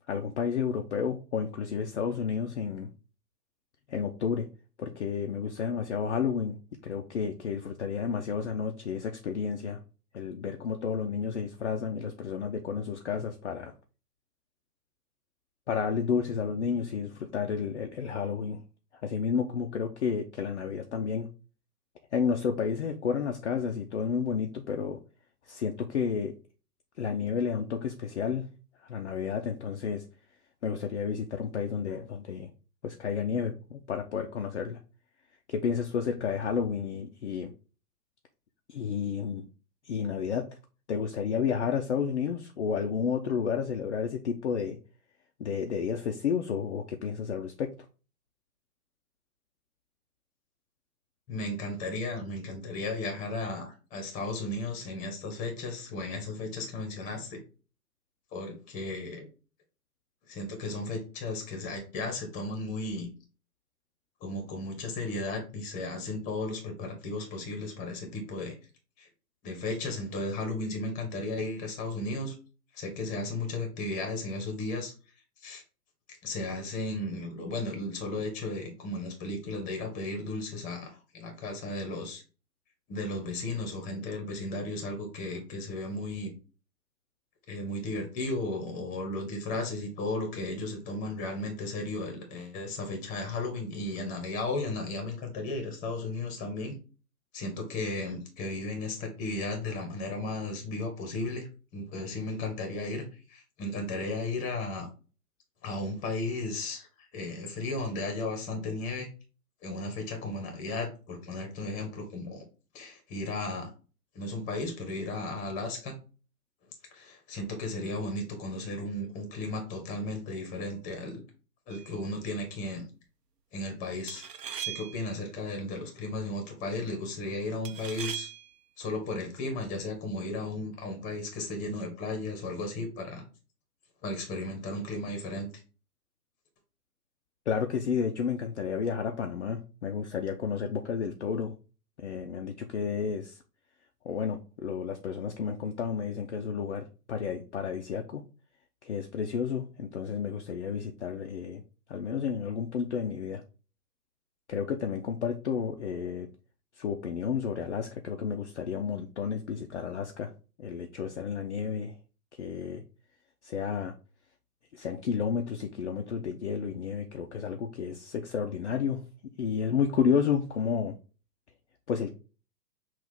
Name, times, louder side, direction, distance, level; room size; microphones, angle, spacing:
voice 1, 0.1-2.9 3.9-4.5 4.8-6.6 6.8-9.8 10.1-13.7 15.7-18.6 19.0-21.3 22.1-25.0 25.5-26.3 27.0-28.5 28.8-30.0 30.6-32.5 32.8-34.8 35.5-37.5 38.7-39.4 39.8-40.5 40.9-44.8 45.4-47.7 137.5-141.5 142.0-143.4 144.0-148.2 148.8-151.6 151.9-153.4 154.5-156.3 156.8-160.3 160.6-162.0 162.4-162.8 163.4-163.9 164.7-169.0 169.4-170.9 171.9-172.1, left 6 dB, 45° left, 0.5 m, -31 dB
voice 2, 51.3-57.4 58.3-59.3 60.3-63.1 64.2-68.5 69.0-69.1 69.4-72.4 72.7-74.9 75.4-75.6 76.2-82.2 82.9-86.3 87.5-96.8 97.3-104.9 105.6-106.9 107.1-109.1 109.6-112.4 112.7-113.7 114.1-115.9 116.9-121.2 121.7-122.9 123.5-124.3 124.6-128.3 128.8-133.2 134.0-135.5, left 2 dB, 15° left, 1.1 m, -35 dB
sound 1, 121.7-122.0 124.1-125.1 127.6-128.6, right 10 dB, 80° right, 0.7 m, -39 dB
5.9 x 2.5 x 3.5 m
figure-of-eight pair, 125°, 48 cm